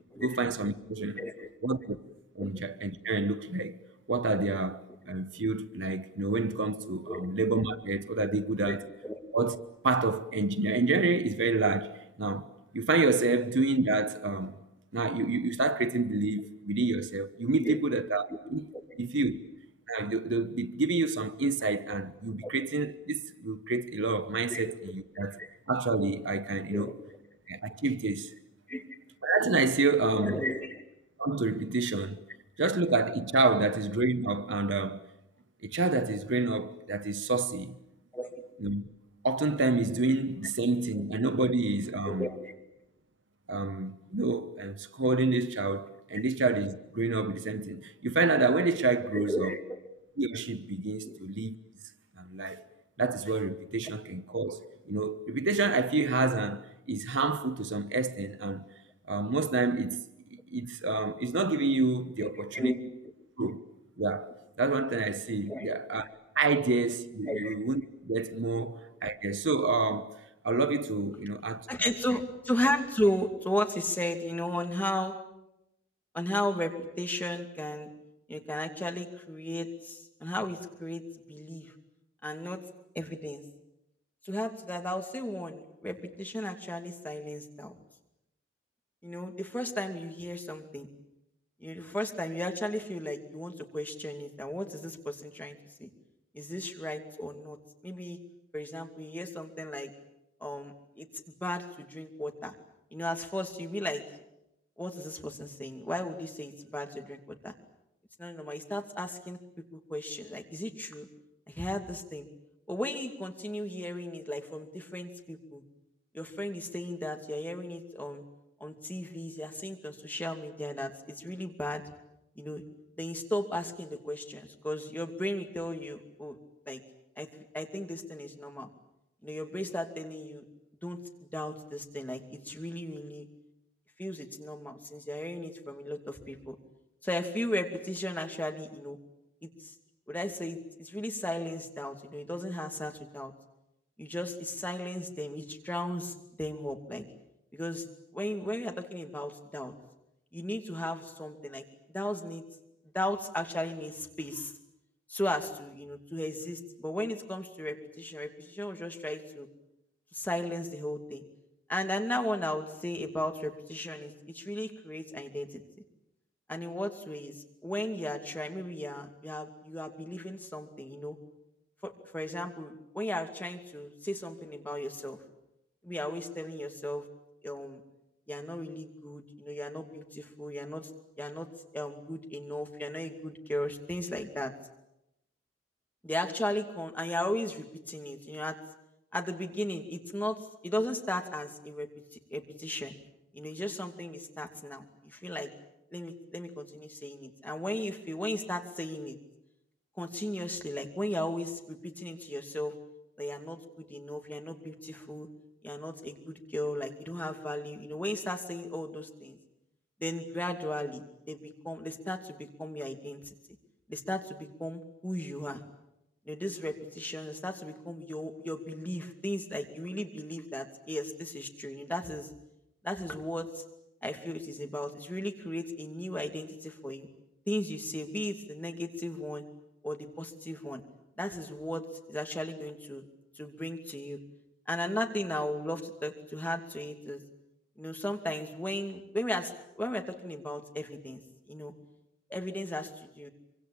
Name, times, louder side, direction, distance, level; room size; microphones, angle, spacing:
voice 1, 0.2-1.2 1.6-2.0 2.3-3.8 4.1-8.8 9.3-9.6 9.8-12.5 12.7-14.6 14.9-18.6 19.0-19.4 19.9-25.4 25.7-26.9 27.5-28.3 29.2-30.4 31.2-32.2 32.6-35.0 35.6-37.8 38.6-38.9 39.2-42.3 43.5-49.5 50.2-51.6 52.2-52.6 53.0-54.6 54.9-58.7 59.1-62.7 63.4-63.6 64.0-64.3 64.6-66.0 66.3-70.1 70.4-71.9, right 3 dB, 75° right, 1.2 m, -28 dB
voice 2, 1.2-1.5 2.4-2.5 7.1-7.3 8.6-8.8 9.0-9.2 17.6-17.8 22.3-22.5 24.5-24.6 25.1-25.5 26.7-27.0 28.7-28.8 30.2-30.7 32.6-32.7 33.5-33.7 38.1-38.3 41.0-41.1 41.4-41.5 42.1-42.5 49.1-49.8 51.0-51.2 62.2-63.1 65.5-66.1 67.3-67.5 68.5-68.7 71.7-75.2 76.1-77.9 78.3-81.0 81.3-81.7 82.2-82.6 82.9-83.4 84.2-87.8 89.0-90.9 91.6-95.9 96.3-97.6 97.8-98.2 98.5-99.9 100.4-101.1 101.4-102.5 102.9-104.0 104.8-107.5 108.2-109.4 109.9-111.1 111.5-112.3 112.7-115.6 116.1-118.2 118.6-121.8 122.4-122.6 123.0-126.4 126.7-126.8 127.2-128.7 129.2-130.4 130.8-131.0 131.3-133.3 134.0-136.5 137.0-139.0 139.4-139.7 140.1-143.3 144.0-147.0 147.5-147.9 148.1-149.7 150.3-151.6 151.9-152.4 152.9-154.5 155.1-159.5 160.1-161.2 161.7-165.6 166.5-171.2 171.8-175.2 175.8-177.1 177.4-177.8 178.3-180.9 181.2-181.5 181.7-184.5 186.0-188.6 189.1-192.9 193.3-195.5 195.9-199.2 200.0-202.7 203.2-205.3 205.6-209.4 210.0-213.3 213.9-215.6 216.3-222.3 222.8-223.6 224.0-227.1 227.5-229.4 229.8-230.8 231.2-233.0 233.3-234.2 234.7-237.2 237.8-241.2 241.5-241.7 242.3-243.3, left 1 dB, 10° left, 2.6 m, -36 dB
25.5 x 25.0 x 8.8 m
head